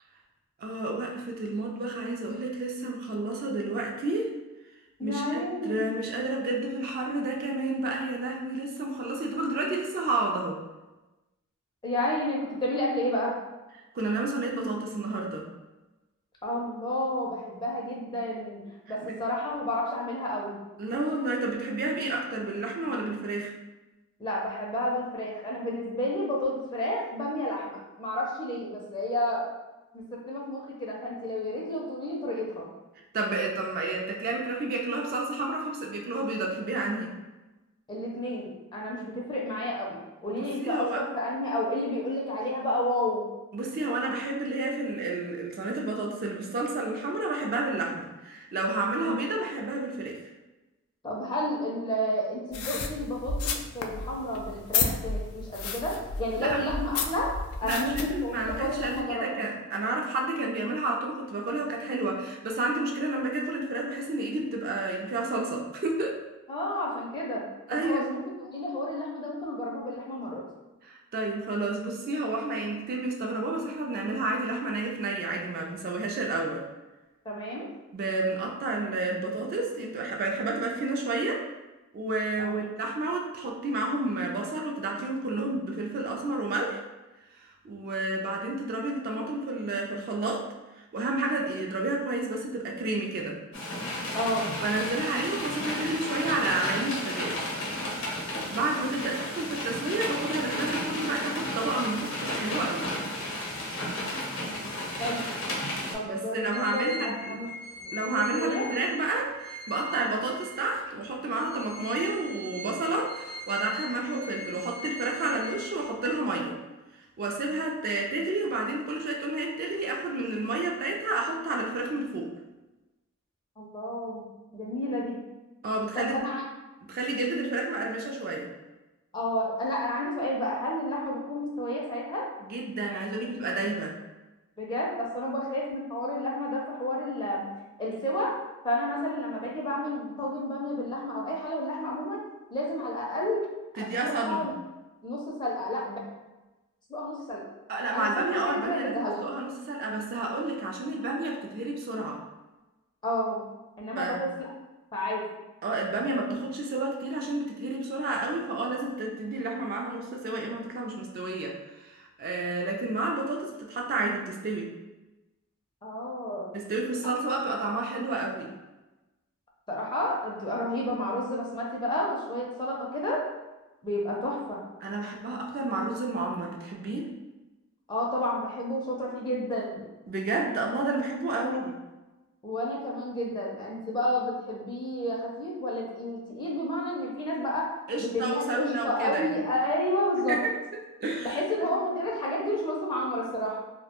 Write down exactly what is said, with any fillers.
آه، وقفة المطبخ عايزة أقول لك لسه مخلّصة دلوقتي، يا مش قادرة، عيني. مش قادرة بجد في الحر ده كمان بقى يا لهوي! لسه مخلّصة يا دوبك دلوقتي لسه هاقعد أهو. يا عيني كنتِ بتعملي أكل إيه بقى؟ كنا بنعمل صينية بطاطس النهارده. الله! باحبها جدًا، بس ب الصراحة ما باعرفش أعملها أوي. لا والله، طب بتحبيها بإيه أكتر باللحمة والّا بالفراخ؟ لأ، باحبها بالفراخ. أنا بالنسبة لي بطاطس فراخ، بامية لحمة، ما أعرفش ليه، بس هي مستسلمة في مخي كده، فأنتِ لو يا ريت لو تقولي لي طريقتها. طب طب ما بتاكليها بالفراخ في بياكلوها بصلصة حمرا وفي بس بياكلوها بيضة، بتحبيها أنهي؟ الاتنين، أنا مش بتفرق معايا أوي. قولي لي أنتِ بُصّي هو أشطر في أنهي أو إيه اللي بيقول لِك عليها بقى واو؟ بُصّي هو أنا باحب اللي هي في ال ال صينية البطاطس اللي بالصلصة الحمرا باحبها باللحمة، لو هاعملها آه. بيضة باحبها بالفراخ. طب هل ال أنتِ دُقتِ البطاطس الحمرا بالفراخ في مكيش قبل كده؟ يعني لو لأ، اللحمة أحلى، أنا ممكن ما والله عملتهاش إن أنا قبل كده أجرّبها. ك أنا أعرف حد كان بيعملها على طول كنت باكلها وكانت حلوة، بس عندي مشكلة لمّا آجي آكل الفراخ باحس إن إيدي بتبقى يعني فيها صلصة. آه، عشان كده. طب أيوه. خلاص ممكن تقولي لي حوار اللحمة ده ممكن أجرّبها باللحمة المرّة دي. طيب خلاص بُصّي، هو إحنا يعني كتير بيستغربوها بس إحنا بنعملها عادي لحمة ني في ني عادي ما بنسويهاش الأول. تمام. ب بنقطّع ال البطاطس هي بتبقى ح باحبها تبقى تخينة شوية و آه. واللحمة وتحطّي معاهم بصل وتدعكيهم كلّهم بفلفل أسمر وملح، وبعدين تضربي الطماطم في ال في الخلاط، وأهم حاجة ت اضربيها كويس بس تبقى creamy كده. آه. بانزّلها عليهم واسيبها تغلي شوية على عين البوتاجاز. بعد ما تبدأ تدخل في التسوية باخدها أدخّلها الفرن بقى تاخد طبقة من فوق بتبقى حلوة أوي. حلو. طب بس لو بالنسبة هاعملها ب أنا مش لو هاعملها إيه؟ بالفراخ بقى، باقطّع البطاطس تحت واحط معاها طماطماية وبصلة وأدعكها بملح وفلفل واحط الفراخ على الوش واحط لها مَيّة، واسيبها ت تغلي وبعدين كل شوية طول ما هي بتغلي آخد من المَيّة بتاعتها أحط على الفراخ من فوق. الله! جميلة دي. آه، بس بتخلّي أنا ع بتخلّي جلدة الفراخ مقرمشة شوية. آه. لأ، أنا عندي سؤال بقى، هل اللحمة بتكون مستوية ساعتها؟ جدًا، عايزة أقول لِك بتبقى دايبة. بجد؟ أصل أنا باخاف من حوار اللحمة ده في حوار ال السِوَى، فأنا مثلًا لمّا باجي باعمل طاجن بامية باللحمة أو أي حاجة باللحمة عمومًا، لازم على الأقل تدّيها صدمة. أسلُقها نُص سلقة، لأ ب أسلُقها نُص سلقة. آه، لأ مع أنا البامية سِمعت آه، حاجة كده البامية لازم بيدّيها لها. تسلقها نُص سلقة، بس هاقول لِك عشان البامية بتتهري بسرعة. آه. إنما ف البطاطس لأ، فعادي. آه، البامية ما بتاخدش سِوَى كتير عشان بتتهري بسرعة أوي، فآه لازم ت تدّي اللحمة معاها نُص سِوَى يا إما هتطلع مش مستوية. آآ، لكن مع البطاطس بتتحط عادي بتستوي. آه. تستوي في الصلصة بقى بتبقى طعمها حلو أوي. بصراحة بتبقى رهيبة مع رُز بسمتي بقى وشوية سلطة كده، بيبقى تحفة. أنا باحبها أكتر مع الرز المعمر، بتحبيه؟ آه طبعًا باحبه وشاطرة فيه جدًا. بجد! الله! ده أنا باحبه أوي. وأنا كمان جدًا. أنتِ بقى بتحبيه خفيف والّا تقيل؟ تقيل بمعنى إن في ناس بقى قشطة بتدّيها وسمنة القشطة وكده أوي يعني. أيوه بالضبط. باحس إن هو من غير الحاجات دي مش رُز معمّر الصراحة.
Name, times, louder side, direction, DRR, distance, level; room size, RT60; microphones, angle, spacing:
voice 1, 0.6-4.4 5.0-10.6 13.9-15.5 19.0-19.2 20.8-23.5 33.1-37.1 40.3-41.0 43.5-50.2 56.4-56.6 57.6-66.1 67.7-68.1 70.8-76.7 77.9-81.4 81.9-86.8 87.4-90.4 90.9-93.4 94.6-97.4 98.5-102.9 106.0-107.4 107.9-116.6 117.2-122.3 125.6-126.1 126.9-128.5 132.4-133.9 143.8-144.5 147.7-152.2 154.0-154.2 155.6-164.7 166.5-168.5 174.8-177.1 180.1-181.7 187.9-189.4 190.3-190.4 191.0-191.7, right 2 dB, 45° right, 0 dB, 0.3 m, -30 dB
voice 2, 5.0-5.8 11.8-13.3 16.4-18.6 18.9-20.6 24.2-29.4 29.9-32.7 37.9-43.2 49.0-49.2 51.0-57.3 57.6-59.4 66.5-67.4 67.7-70.4 77.2-77.7 82.4-82.6 94.1-94.5 105.0-105.3 105.9-107.5 107.8-108.7 123.6-124.2 124.5-125.2 125.9-126.4 129.1-132.3 132.8-133.7 134.6-137.5 137.8-138.3 138.6-142.2 142.5-143.4 143.7-144.5 145.0-146.0 146.9-147.4 147.9-149.3 153.0-153.4 153.8-154.5 154.9-155.2 165.8-166.5 166.9-167.0 169.7-173.2 173.8-174.6 177.9-179.9 181.3-181.6 182.4-187.7 188.0-190.4 191.2-193.6, left 1 dB, 20° left, -3 dB, 0.5 m, -31 dB
sound 1, 52.5-59.0, left 5 dB, 85° left, 0.3 m, -33 dB
sound 2, 93.5-105.9, left 1 dB, 65° left, 0.7 m, -33 dB
sound 3, 106.5-110.9 111.3-116.2, equal, 75° right, 0.7 m, -42 dB
2.2 x 2.1 x 2.8 m, 1.1 s
head